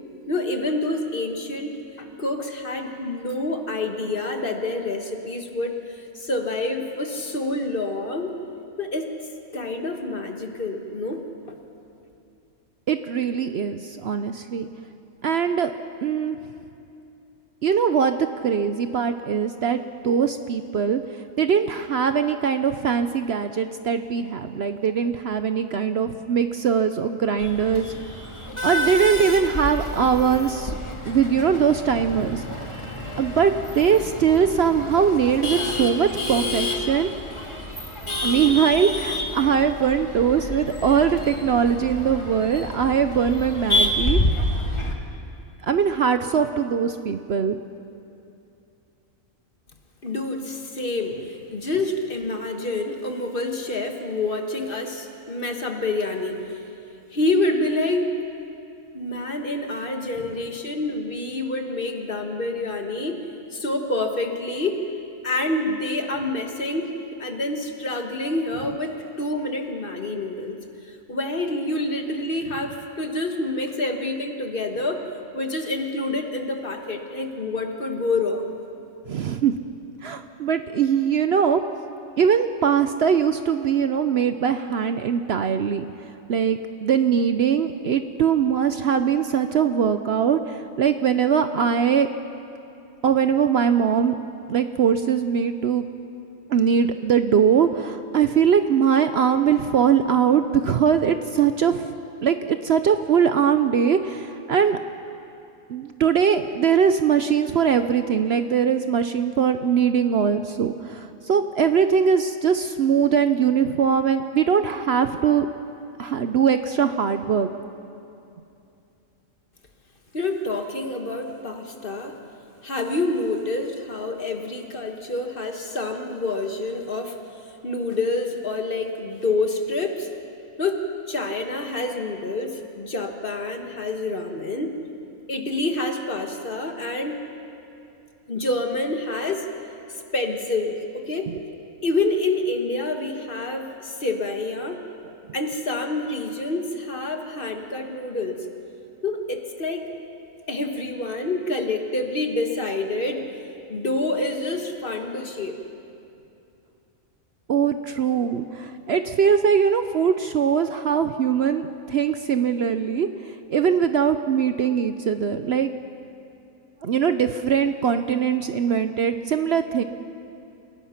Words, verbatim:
No, even those ancient cooks had no idea that their recipes would survive for so long. No, it's kind of magical, no? It really is, honestly. And mm, you know what the crazy part is, that those people, they didn't have any kind of fancy gadgets that we have. Like they didn't have any kind of mixers or grinders, or they didn't even have ovens with you know those timers. But they still somehow nailed with so much perfection. Meanwhile, I burn toast with all the technology in the world. I burn my Maggie. I mean, hats off to those people. Dude, same. Just imagine a Mughal chef watching us mess up biryani. He would be like, man, in our generation, we would make dum biryani so perfectly, and they are messing and then struggling here with two minute Maggie noodles, where you literally have to just mix everything together, which is included in the packet. Like, what could go wrong? But you know, even pasta used to be, you know, made by hand entirely. Like the kneading, it too must have been such a workout. Like whenever I or whenever my mom like forces me to knead the dough, I feel like my arm will fall out because it's such a f- like it's such a full arm day. And today there is machines for everything, like there is machine for kneading also, so everything is just smooth and uniform, and we don't have to ha- do extra hard work. You know, talking about pasta, have you noticed how every culture has some version of noodles or like dough strips? No, China has noodles, Japan has ramen, Italy has pasta, and German has Spätzle. Okay, even in India we have Sevaya, and some regions have hand cut noodles. No, it's like everyone collectively decided dough is just fun to shape. Oh, true. It feels like, you know, food shows how human think similarly, even without meeting each other. Like, you know, different continents invented similar things.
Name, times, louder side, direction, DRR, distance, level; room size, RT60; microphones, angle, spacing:
voice 1, 0.3-8.4 8.8-9.1 9.5-11.2 50.0-56.6 57.1-58.1 58.9-63.2 63.5-64.8 65.2-66.9 67.2-70.6 70.9-75.0 75.3-78.5 120.1-122.2 122.6-127.2 127.6-130.1 130.6-130.8 131.1-134.8 135.3-137.2 138.3-139.5 139.9-141.3 141.8-144.8 145.3-148.5 149.0-149.8 150.5-153.3 153.7-155.6, left 2 dB, 40° left, 4 dB, 1.6 m, -27 dB
voice 2, 12.9-14.7 15.2-15.7 16.0-16.4 17.6-28.4 28.6-30.8 31.0-32.7 33.2-37.1 38.2-44.2 45.6-47.6 79.1-79.5 80.0-81.6 82.2-85.8 86.3-92.1 93.0-94.2 94.5-95.9 96.5-101.9 102.2-104.8 105.7-115.5 116.0-117.5 141.3-141.4 157.5-165.7 166.8-169.8, right 7 dB, 60° right, 9 dB, 0.8 m, -21 dB
Male speech man speaking / Laughter / Chatter, 27.4-44.9, left 1 dB, 20° left, 1.8 m, -29 dB
28.5 x 16.5 x 5.8 m, 2.7 s
omnidirectional pair, 1.4 m